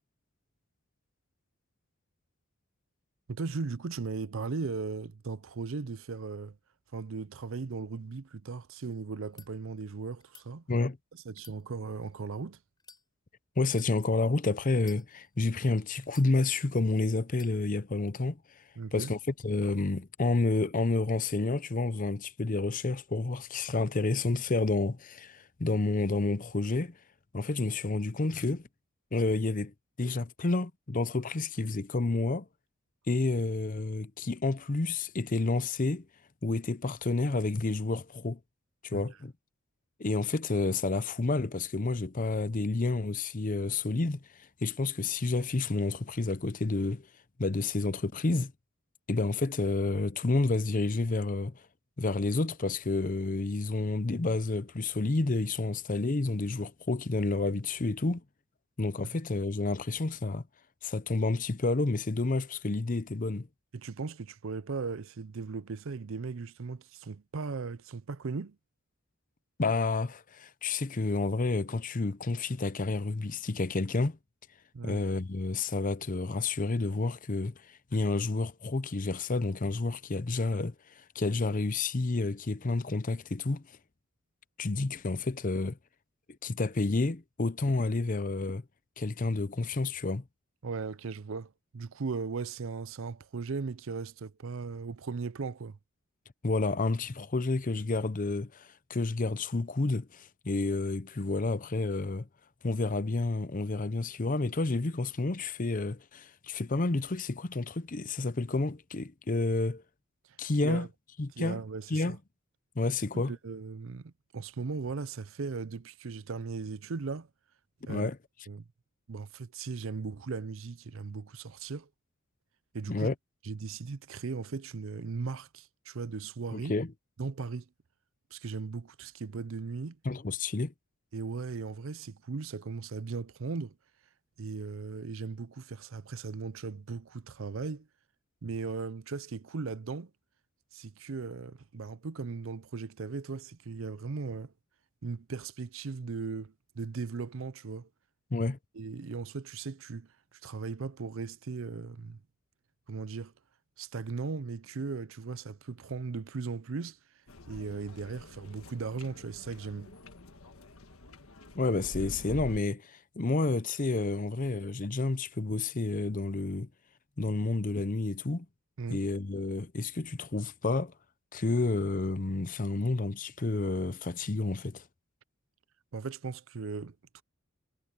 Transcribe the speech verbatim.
Et toi, Jules, du coup, tu m'avais parlé euh, d'un projet de faire, euh, enfin, de travailler dans le rugby plus tard, tu sais, au niveau de l'accompagnement des joueurs, tout ça. Ouais, Ça tient encore, euh, encore la route? ouais, ça tient encore la route. Après, euh, j'ai pris un petit coup de massue, comme on les appelle, euh, il y a pas longtemps. Parce Ok. qu'en fait, euh, en me, en me renseignant, tu vois, en faisant un petit peu des recherches pour voir ce qui serait intéressant de faire dans, dans mon, dans mon projet, en fait, je me suis rendu compte que, euh, il y avait déjà plein d'entreprises qui faisaient comme moi et euh, qui, en plus, étaient lancées ou étaient partenaires avec des joueurs pros, tu vois. Ok. Et en fait, euh, ça la fout mal parce que moi, j'ai pas des liens aussi euh, solides. Et je pense que si j'affiche mon entreprise à côté de, bah, de ces entreprises, et ben en fait, euh, tout le monde va se diriger vers, euh, vers les autres parce que euh, ils ont des bases plus solides, ils sont installés, ils ont des joueurs pros qui donnent leur avis dessus et tout. Donc en fait, euh, j'ai l'impression que ça, ça tombe un petit peu à l'eau, mais c'est dommage parce que l'idée était bonne. Et tu penses que tu pourrais pas euh, essayer de développer ça avec des mecs justement qui sont pas, qui sont pas connus? Bah, tu sais que en vrai, quand tu confies ta carrière rugbystique à quelqu'un, Ouais. euh, ça va te rassurer de voir que il y a un joueur pro qui gère ça, donc un joueur qui a déjà, euh, qui a déjà réussi, euh, qui est plein de contacts et tout. Tu te dis que en fait, euh, qui t'a payé, autant aller vers euh, quelqu'un de confiance, tu vois. Ouais, ok, je vois. Du coup, euh, ouais, c'est un, c'est un projet, mais qui reste pas euh, au premier plan, quoi. Voilà, un petit projet que je garde, euh, que je garde sous le coude, et, euh, et puis voilà. Après, euh, on verra bien, on verra bien ce qu'il y aura. Mais toi, j'ai vu qu'en ce moment, tu fais, euh, tu fais pas mal de trucs. C'est quoi ton truc? Ça s'appelle comment? K- euh, T A, Kia, T A, Kika, ouais, c'est Kia? ça. Ouais, c'est quoi? Euh, En ce moment, voilà, ça fait euh, depuis que j'ai terminé les études, là. euh, Ouais, euh, bah, en fait, tu sais, j'aime beaucoup la musique et j'aime beaucoup sortir. Et du coup, ouais, j'ai décidé de créer en fait une, une marque, tu vois, de soirée ok. dans Paris. Parce que j'aime beaucoup tout ce qui est boîte de nuit. Ah, trop stylé. Et ouais, et en vrai, c'est cool, ça commence à bien prendre. Et, euh, et j'aime beaucoup faire ça. Après, ça demande, tu vois, beaucoup de travail. Mais euh, tu vois, ce qui est cool là-dedans, c'est que, euh, bah, un peu comme dans le projet que tu avais, toi, c'est qu'il y a vraiment euh, une perspective de, de développement, tu vois. Ouais, Et, et en soi, tu sais que tu, tu travailles pas pour rester, euh, comment dire, stagnant, mais que, euh, tu vois, ça peut prendre de plus en plus et, euh, et derrière faire beaucoup d'argent, tu vois. C'est ça que j'aime. ouais, bah c'est, c'est énorme. Mais moi, euh, tu sais, euh, en vrai, euh, j'ai déjà un petit peu bossé euh, dans le, dans le monde de la nuit et tout. Mm. Et euh, est-ce que tu trouves pas que euh, c'est un monde un petit peu euh, fatigant en fait? En fait, je pense que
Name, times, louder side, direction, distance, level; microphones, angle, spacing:
voice 1, 3.3-6.6 6.9-10.6 11.3-12.6 18.8-19.1 38.9-39.0 59.1-59.2 63.7-68.6 74.7-75.0 90.6-95.8 110.6-110.9 111.4-112.2 113.1-117.3 117.9-118.1 118.5-118.6 119.1-121.9 122.7-123.1 123.4-126.7 127.2-127.7 128.3-130.0 131.1-133.8 134.4-137.9 138.4-140.1 140.7-144.5 145.0-147.9 148.7-152.2 152.9-153.3 153.8-157.0 157.4-159.9 168.8-169.0 175.9-177.2, right 4 dB, 65° right, 0.5 m, -37 dB
sound 1, 9.3-9.5 10.2-10.5 11.3-12.2 12.8-13.0 13.7-13.9 14.8-15.4 16.0-16.7 17.3-17.6, left 6 dB, 20° left, 6.1 m, -55 dB
voice 2, 13.6-18.4 18.9-27.0 27.3-28.6 29.1-29.7 30.0-32.5 33.1-36.1 36.4-38.4 38.8-39.3 40.0-47.1 47.4-48.5 49.1-51.5 52.0-58.2 58.8-60.4 60.8-63.5 69.6-74.2 74.8-83.6 84.6-85.8 86.4-88.6 89.0-90.2 96.4-102.3 102.6-109.8 110.4-110.9 111.2-111.6 111.9-112.2 112.8-113.3 117.9-118.2 122.9-123.1 126.5-126.9 130.0-130.7 148.3-148.6 161.5-166.7 167.2-168.5 168.9-170.9 171.3-174.8, left 3 dB, 40° left, 0.7 m, -30 dB
sound 2, 157.3-162.6, left 2 dB, 80° left, 1.5 m, -47 dB
head